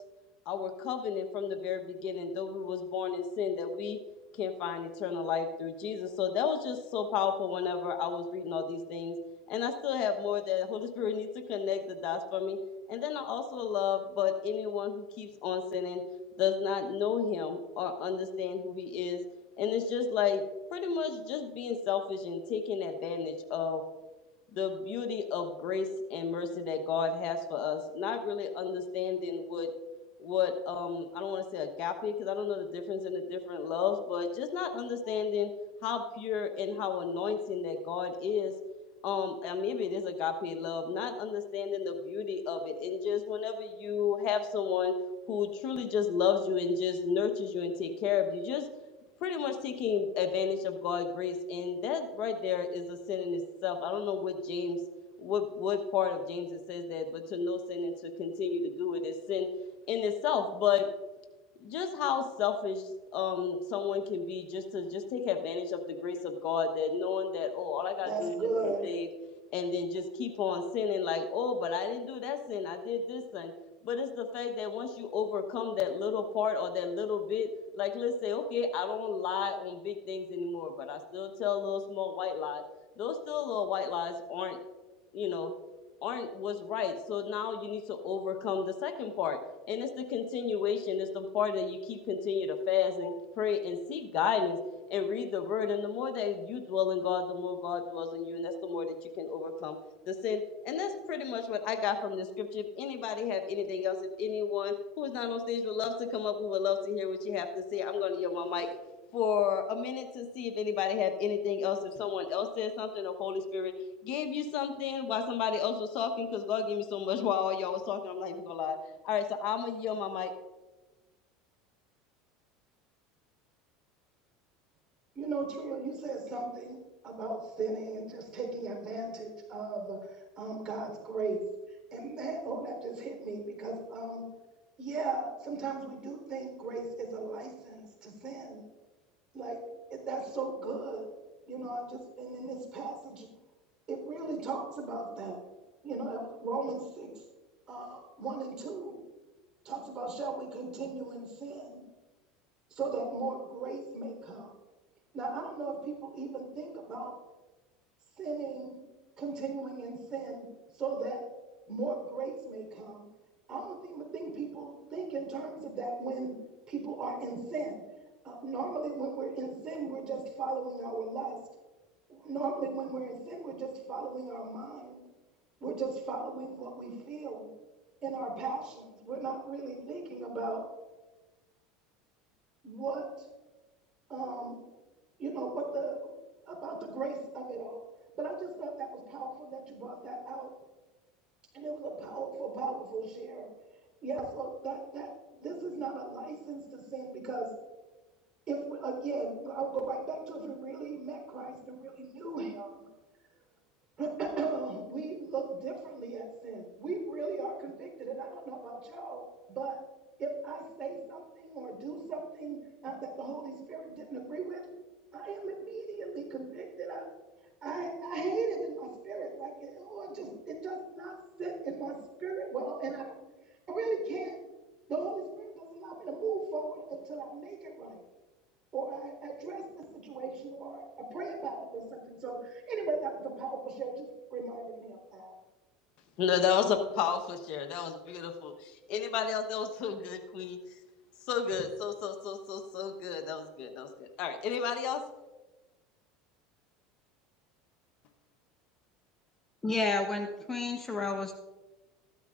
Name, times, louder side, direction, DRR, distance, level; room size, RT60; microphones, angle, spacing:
voice 1, 0.5-4.0 4.3-9.2 9.5-12.6 12.9-16.0 16.4-19.2 19.6-20.4 20.7-23.8 24.5-29.7 30.2-35.5 35.8-38.5 39.0-45.0 45.3-48.7 49.2-54.8 55.2-59.5 59.9-60.9 61.6-68.3 68.8-69.1 69.5-73.5 73.8-82.7 83.0-84.6 85.1-85.5 86.0-89.4 89.7-94.6 94.9-99.8 100.1-108.7 109.1-113.7 114.0-118.8 119.0-120.3 236.2-240.6 241.3-245.0, left 7 dB, 60° left, 7 dB, 1.0 m, -32 dB
voice 2, 68.0-68.9 125.2-131.4 131.9-134.3 134.8-138.6 139.3-139.6 139.9-141.1 141.5-143.3 143.9-145.4 145.8-147.2 147.7-149.0 149.6-151.8 152.7-154.6 155.1-157.2 158.2-158.8 159.2-160.5 160.7-161.3 161.7-163.1 163.5-166.4 166.7-167.8 168.2-171.4 172.1-175.0 175.6-177.5 178.0-180.7 182.6-183.3 184.1-184.6 185.2-186.1 186.5-187.8 188.2-190.5 191.5-193.5 194.0-197.5 198.5-202.9 204.0-209.8 210.2-214.7 215.1-217.1 217.6-223.2 223.7-224.4 224.9-228.0 228.7-235.3, right 3 dB, 40° right, 1 dB, 3.8 m, -37 dB
voice 3, 249.6-251.3, left 3 dB, 15° left, 3 dB, 1.0 m, -31 dB
14.5 x 12.5 x 2.5 m, 1.1 s
supercardioid pair, 110°, 2 cm